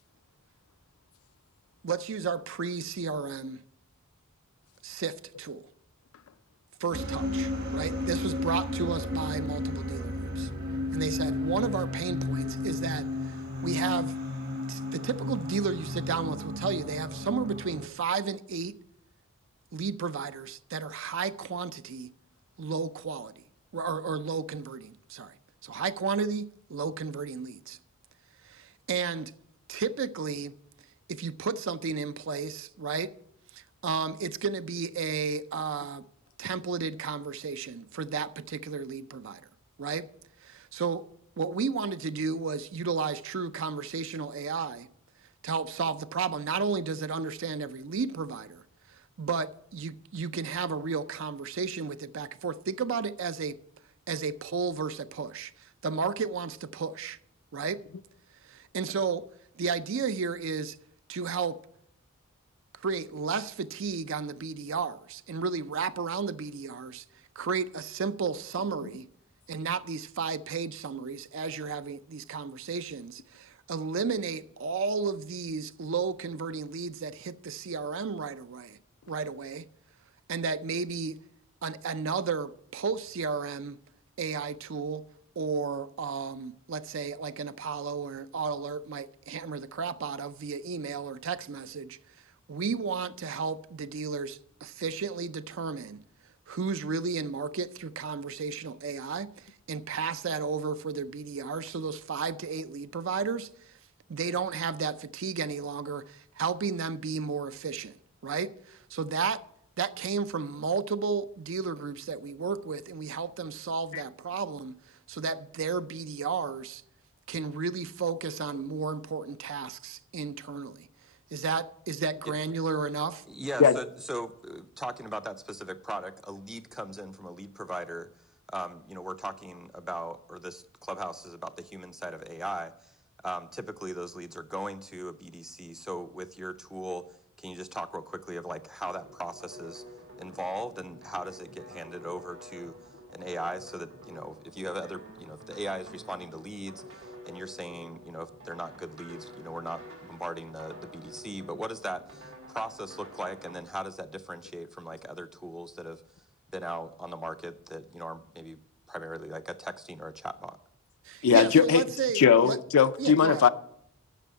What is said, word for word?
Let's use our pre-C R M SIFT tool. First Touch, right? This was brought to us by multiple dealer groups. And they said, one of our pain points is that we have, the typical dealer you sit down with will tell you they have somewhere between five and eight lead providers that are high quantity, low quality, or, or low converting, sorry. So high quantity, low converting leads. And typically, if you put something in place, right, um, it's gonna be a uh, templated conversation for that particular lead provider, right? So what we wanted to do was utilize true conversational A I to help solve the problem. Not only does it understand every lead provider, but you you can have a real conversation with it back and forth. Think about it as a as a pull versus a push. The market wants to push, right? And so the idea here is to help create less fatigue on the B D Rs and really wrap around the B D Rs, create a simple summary and not these five-page summaries as you're having these conversations. Eliminate all of these low-converting leads that hit the C R M right away, right away, and that maybe an, another post-C R M A I tool or um, let's say like an Apollo or an AutoAlert might hammer the crap out of via email or text message. We want to help the dealers efficiently determine who's really in market through conversational A I and pass that over for their B D Rs. So those five to eight lead providers, they don't have that fatigue any longer, helping them be more efficient, right? So that that came from multiple dealer groups that we work with, and we help them solve that problem so that their B D Rs can really focus on more important tasks internally. Is that is that granular enough? Yeah, yeah. So, so uh, talking about that specific product, a lead comes in from a lead provider. Um, you know, we're talking about, or this Clubhouse is about the human side of A I. Um, typically, those leads are going to a B D C. So with your tool, can you just talk real quickly of like how that process is involved and how does it get handed over to an A I so that, you know, if you have other, you know, if the A I is responding to leads and you're saying, you know, if they're not good leads, you know, we're not bombarding the, the B D C, but what does that process look like? And then how does that differentiate from like other tools that have been out on the market that, you know, are maybe primarily like a texting or a chatbot? Yeah, yeah, Joe, hey, say, Joe, let, Joe, yeah, do you mind if I,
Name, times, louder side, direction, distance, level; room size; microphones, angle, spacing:
voice 1, 1.8-3.6 4.8-5.7 6.8-10.5 10.9-14.1 14.7-18.8 19.7-22.1 22.6-23.4 23.7-25.4 25.6-27.8 28.4-29.3 29.7-30.5 31.1-33.1 33.5-36.0 36.4-39.5 39.8-40.1 40.4-41.1 41.4-44.9 45.4-48.6 48.9-53.6 54.1-57.2 57.5-57.8 58.4-59.3 59.6-60.8 61.1-61.6 62.7-67.0 67.4-69.1 69.5-78.8 79.1-79.7 80.3-81.2 81.6-83.8 84.2-85.0 85.4-92.0 92.5-96.0 96.5-103.5 104.1-108.0 108.2-109.4 109.8-114.8 115.1-116.8 117.3-120.9 121.3-123.2 161.0-162.6 163.0-163.4, right 5 dB, 60° right, 0.5 m, -33 dB
sound 1, 6.9-17.9, left 2 dB, 45° right, 1.3 m, -33 dB
voice 2, 123.3-128.1 128.5-132.9 133.2-137.1 137.4-139.8 140.2-142.7 143.1-156.0 156.5-158.6 158.9-160.6, right 1 dB, 5° right, 0.4 m, -39 dB
sound 2, 138.8-153.6, equal, 80° right, 3.2 m, -48 dB
voice 3, 161.2-161.8 162.2-163.5, left 6 dB, 80° left, 0.5 m, -19 dB
9.1 x 6.1 x 8.4 m
head